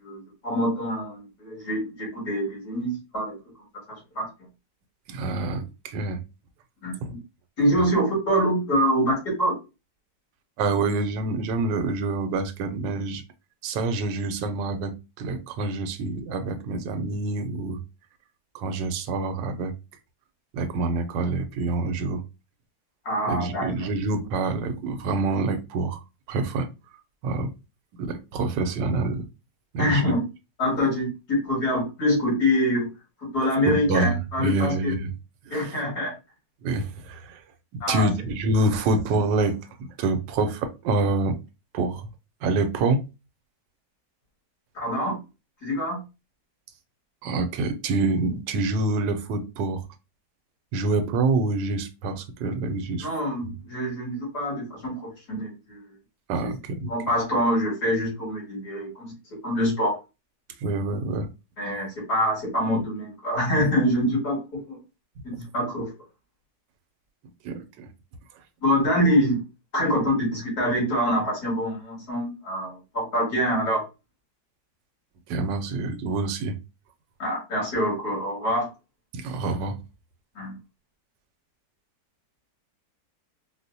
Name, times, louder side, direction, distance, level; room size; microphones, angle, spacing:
voice 1, 0.0-3.4 3.9-4.2 6.8-7.2 7.6-9.5 23.0-23.7 29.8-30.3 30.6-32.9 33.3-34.9 35.5-36.1 37.8-38.1 44.7-45.2 45.6-46.0 53.0-55.8 56.4-56.5 56.9-59.1 59.4-60.0 61.6-64.8 65.4-65.9 68.6-69.4 69.7-73.8 77.2-78.7 80.4-80.5, equal, 65° left, 2.5 m, -25 dB
voice 2, 5.1-6.2 7.0-7.1 10.6-13.2 13.6-17.8 18.5-19.7 20.5-22.2 23.3-26.0 26.3-26.7 27.2-27.5 28.0-29.2 29.7-30.0 33.6-35.1 35.5-35.8 36.6-37.4 37.7-41.4 41.7-42.1 42.4-43.0 47.2-49.8 50.7-53.1 56.3-56.9 60.6-61.3 67.4-67.9 75.3-76.6 79.1-79.8, right 3 dB, 85° right, 1.3 m, -26 dB
4.4 x 2.0 x 2.6 m
omnidirectional pair, 1.9 m